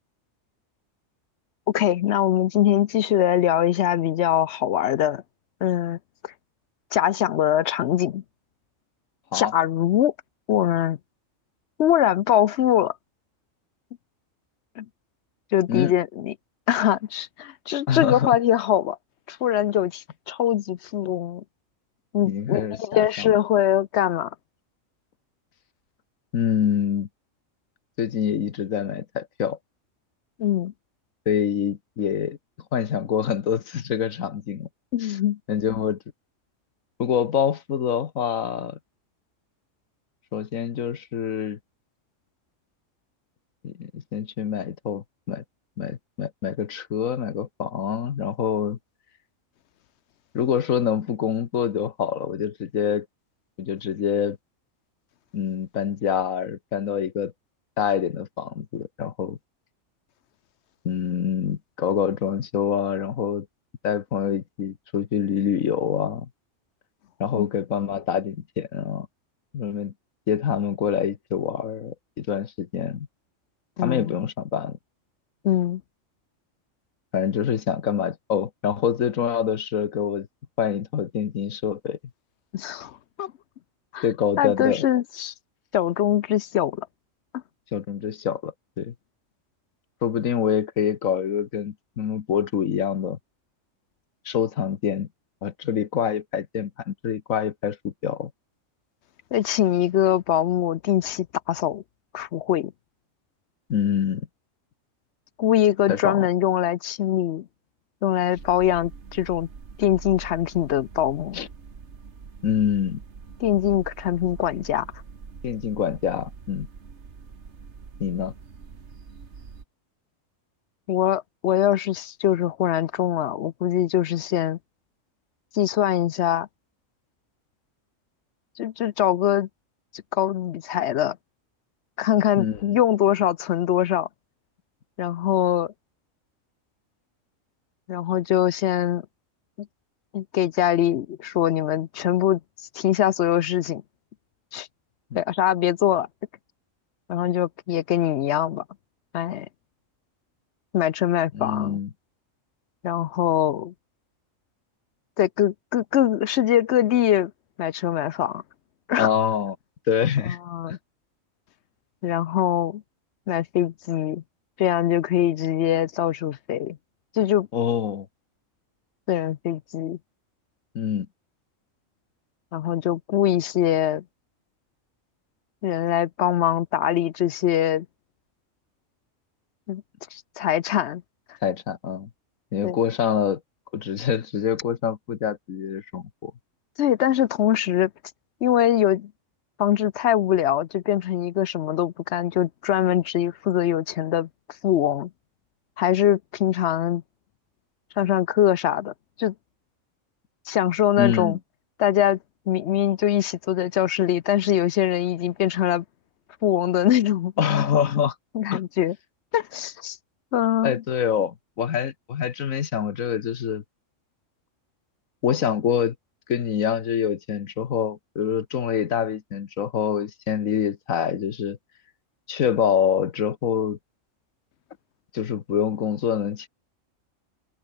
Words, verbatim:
OK，那我们今天继续来聊一下比较好玩儿的，嗯，假想的场景。假好，如我们突然暴富了，就第一嗯，件，你啊，这这个话题好吧？突然有钱超级富翁，你已经开始你第一件想象了。事会干嘛？嗯，最近也一直在买彩票，嗯所以也幻想过很多次这个场景了。感觉我只如果暴富的话，首先就是嗯先去买一套买买买买个车，买个房，然后如果说能不工作就好了，我就直接我就直接嗯搬家，搬到一个大一点的房子，然后嗯，搞搞装修啊，然后带朋友一起出去旅旅游啊，然后给爸妈打点钱啊，顺便接他们过来一起玩儿一段时间，他们也不嗯用上班了，嗯反正就是想干嘛就哦。然后最重要的是给我换一套电竞设备，最高端的那都是小中之小了。小众之小了，对，说不定我也可以搞一个跟他们博主一样的收藏间。啊，这里挂一排键盘，这里挂一排鼠标，再请一个保姆定期打扫除秽。嗯，雇一个专太爽了。门用来清理、用来保养这种电竞产品的保姆，嗯，电竞产品管家。电竞管家，嗯，你呢？我我要是就是忽然中了，我估计就是先计算一下，就就找个就搞理财的，看看嗯用多少存多少，然后然后就先给家里说你们全部停下所有事情，啥也别做了，然后就也跟你一样吧，买买车买房，嗯然后在各各各世界各地买车买房，哦，对，嗯，然后买飞机，这样就可以直接到处飞，这就哦，私人飞机，嗯然后就雇一些人来帮忙打理这些嗯财产，财产啊，你就对过上了，直接直接过上富家子弟的生活。对，但是同时因为有防止太无聊，就变成一个什么都不干，就专门只负责有钱的富翁，还是平常上上课啥的，就享受那种嗯大家明明就一起坐在教室里，但是有些人已经变成了富翁的那种感觉。哎，嗯对哦，我还我还真没想过这个，就是我想过跟你一样，就有钱之后，比如说中了一大笔钱之后，先理理财，就是确保之后就是不用工作能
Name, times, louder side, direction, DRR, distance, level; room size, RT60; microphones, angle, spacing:
voice 1, 1.7-5.2 5.6-6.3 6.9-8.2 9.3-10.1 10.5-11.0 11.8-12.9 14.8-14.9 15.5-16.3 16.7-19.0 19.3-21.4 22.1-24.3 30.4-30.7 34.9-35.4 67.3-67.5 73.8-74.2 75.4-75.8 82.5-83.3 83.9-84.1 84.4-85.3 85.7-86.9 99.3-101.8 102.1-102.7 105.4-107.5 108.0-109.5 109.8-111.4 113.4-114.9 120.9-124.6 125.5-126.5 128.6-129.5 129.9-131.2 132.0-134.1 135.0-135.7 137.9-139.0 139.6-139.7 140.1-142.4 142.7-143.8 144.5-144.7 145.1-146.1 147.1-148.6 149.1-149.5 150.7-151.8 152.8-153.7 155.2-157.3 157.6-158.4 158.9-159.1 160.3-160.8 162.0-162.8 163.3-164.2 164.6-166.8 167.1-167.5 169.1-170.0 172.5-174.0 175.6-177.9 179.7-179.8 180.1-181.0 182.6-182.8 186.8-187.9 188.4-189.1 189.6-194.3 194.6-195.1 195.8-197.0 198.0-198.9 199.2-199.3 200.5-201.4 201.8-202.2 202.5-205.8 206.4-207.3 208.3-209.0 209.3-210.0 210.3-210.8, left 11 dB, 65° left, 0.8 m, -22 dB
voice 2, 17.9-18.3 22.2-23.3 26.3-27.1 28.0-29.6 31.3-32.4 32.7-34.7 35.0-35.2 35.5-36.0 37.0-38.8 40.3-41.6 43.6-45.4 45.8-48.8 50.3-53.1 53.6-54.4 55.3-57.3 57.8-59.4 60.8-63.5 63.8-66.3 67.2-69.1 69.5-69.9 70.3-73.1 73.8-74.8 77.1-80.3 80.6-82.0 84.0-84.8 87.7-88.9 90.0-93.2 94.2-95.1 95.4-98.3 103.7-104.3 105.9-106.2 111.3-111.5 112.4-113.0 115.4-116.7 118.0-118.3 132.4-132.8 145.1-145.2 151.3-151.9 159.0-159.5 159.9-160.4 160.7-160.8 167.5-168.1 170.7-171.1 181.4-182.1 182.5-183.4 183.7-186.3 201.0-201.4 207.4-208.1 208.5-208.6 210.6-213.6 215.2-215.9 216.3-221.6 222.3-223.8 225.1-226.5, left 8 dB, 85° left, 1.5 m, -25 dB
sound 1, 108.3-119.6, right 5 dB, 60° right, 2.0 m, -43 dB
open air
omnidirectional pair, 1.4 m